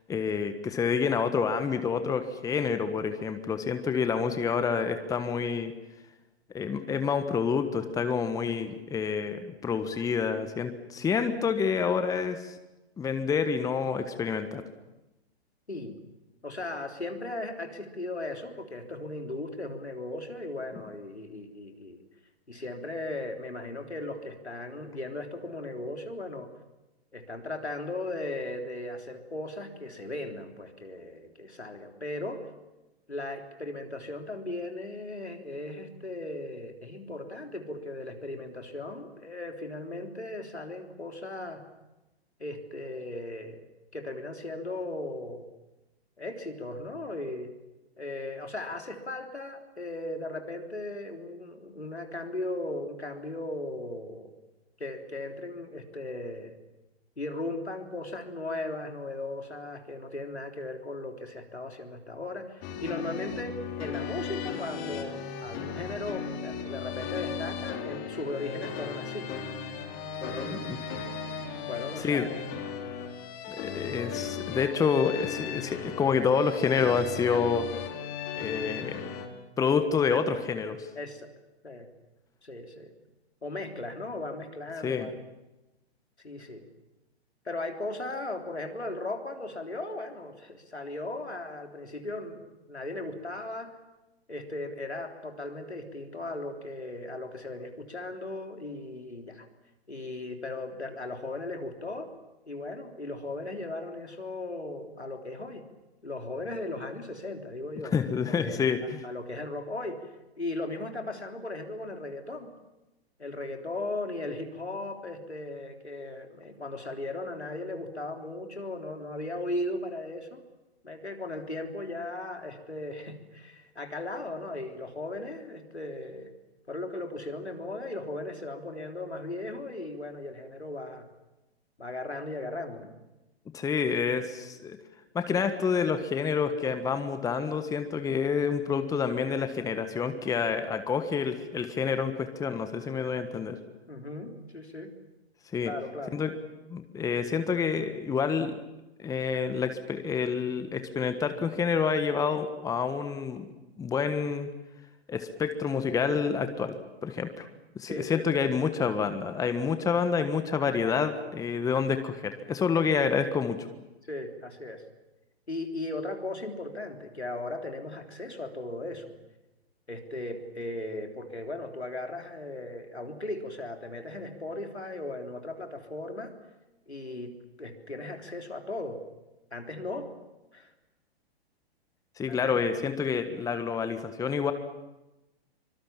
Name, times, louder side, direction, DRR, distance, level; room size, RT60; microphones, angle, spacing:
voice 1, 0.1-5.7 6.5-12.5 13.0-14.6 70.5-70.8 72.0-72.3 73.5-77.7 78.4-79.0 79.6-80.9 84.8-85.1 107.9-109.0 133.5-134.8 135.1-143.6 145.5-145.7 146.1-146.3 146.7-148.5 149.0-153.5 153.8-154.5 155.1-157.5 157.7-163.7 182.2-184.5, left 6 dB, 10° left, 9 dB, 1.4 m, -28 dB
voice 2, 16.4-22.0 22.5-26.5 27.1-32.4 33.1-41.6 42.4-43.7 43.9-45.5 46.2-47.5 48.0-54.3 54.8-56.6 57.2-69.3 70.2-70.7 71.7-72.4 81.0-81.3 81.6-81.9 82.4-82.9 83.4-85.1 86.2-86.7 87.5-93.7 94.3-99.5 99.9-102.1 102.5-105.6 106.0-108.0 108.3-108.6 109.0-110.1 110.4-112.5 113.2-120.4 120.8-126.3 126.7-131.0 131.8-132.9 143.9-144.9 145.6-146.2 157.9-158.3 164.1-164.8 165.5-169.0 169.9-176.3 176.9-177.3 177.6-179.0 179.5-180.1 180.5-180.7 182.3-182.6, left 2 dB, 85° left, 4 dB, 3.7 m, -37 dB
sound 1, 62.6-79.3, left 7 dB, 30° left, 3.1 m, -36 dB
25.0 x 25.0 x 7.4 m, 1.0 s
figure-of-eight pair, 115°, 32 cm